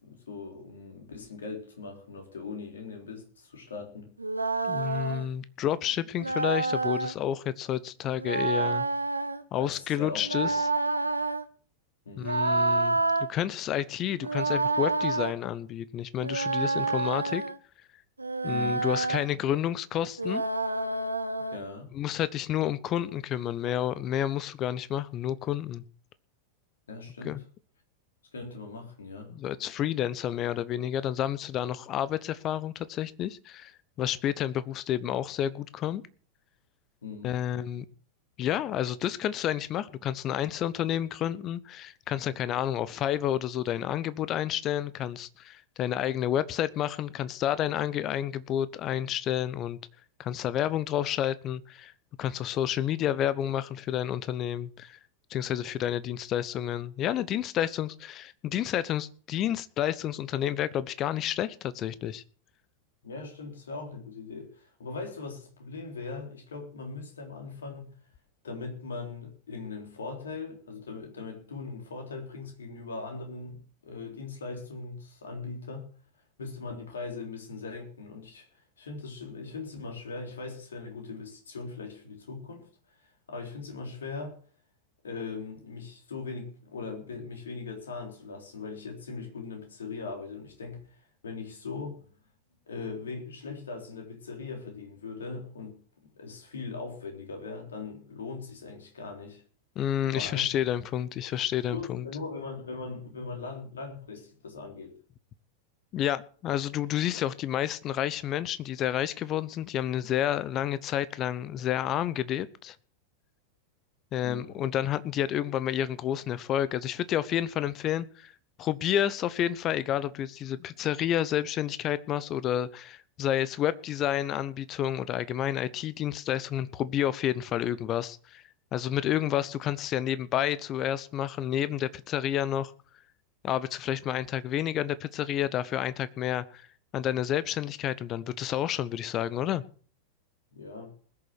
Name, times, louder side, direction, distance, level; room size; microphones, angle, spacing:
voice 1, 0.0-4.1 9.5-10.6 12.1-12.3 18.5-18.8 21.4-21.9 26.9-27.3 28.3-29.3 37.0-37.3 63.0-67.9 68.4-75.9 76.4-78.5 78.8-82.7 83.3-84.3 85.0-90.8 91.2-92.1 92.7-95.8 96.2-99.4 100.1-100.5 101.7-105.0 114.2-114.6 140.5-140.9, left 4 dB, 70° left, 3.7 m, -40 dB
sound 1, 4.2-5.3 6.2-7.1 8.2-9.4 10.2-11.4 12.2-13.3 14.2-15.3 16.2-17.6 18.2-19.3 20.2-21.6, right 3 dB, 80° right, 0.8 m, -28 dB
voice 2, 4.7-8.9 9.5-10.7 12.2-13.0 13.3-17.4 18.4-20.4 21.9-25.8 27.2-27.4 29.3-33.7 34.0-36.0 37.2-37.8 38.4-49.8 50.2-51.9 52.2-55.0 55.3-62.2 99.8-102.1 105.9-112.8 114.1-118.3 118.6-128.4 128.7-132.7 133.4-136.6 136.9-139.6, left 11 dB, 35° left, 0.9 m, -30 dB
20.5 x 7.0 x 6.2 m
figure-of-eight pair, 90°, 0 cm